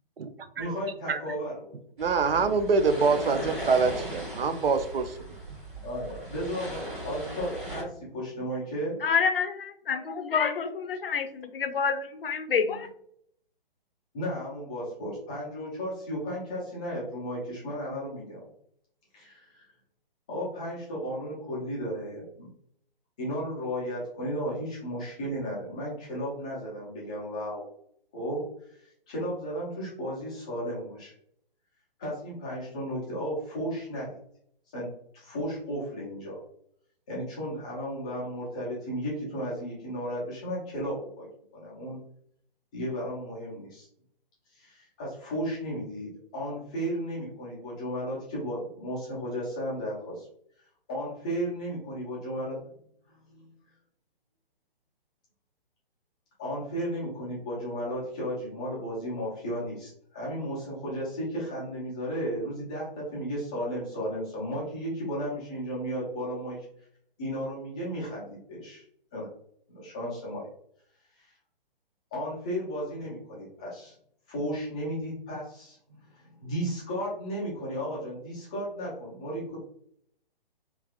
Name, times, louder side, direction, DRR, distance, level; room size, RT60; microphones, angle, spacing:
voice 1, 0.6-1.8 5.8-9.0 14.1-18.4 19.1-19.6 20.3-22.5 23.2-27.6 28.1-28.4 28.8-31.1 32.0-34.1 34.7-36.4 37.1-41.3 41.5-42.0 42.7-43.9 44.5-50.3 50.9-52.7 53.1-53.5 56.4-66.7 67.2-68.8 69.1-69.3 69.7-70.5 72.1-73.9 74.3-75.8 76.1-79.6, equal, 10° left, -6 dB, 0.3 m, -34 dB
sound 1, 2.0-7.8, right 1 dB, 60° right, 1.3 m, -38 dB
voice 2, 2.0-5.4, right 4 dB, 80° right, 10 dB, 0.5 m, -25 dB
voice 3, 9.0-12.9, left 6 dB, 75° left, 8 dB, 0.5 m, -28 dB
3.2 x 2.4 x 2.2 m, 0.67 s
figure-of-eight pair, 130°, 29 cm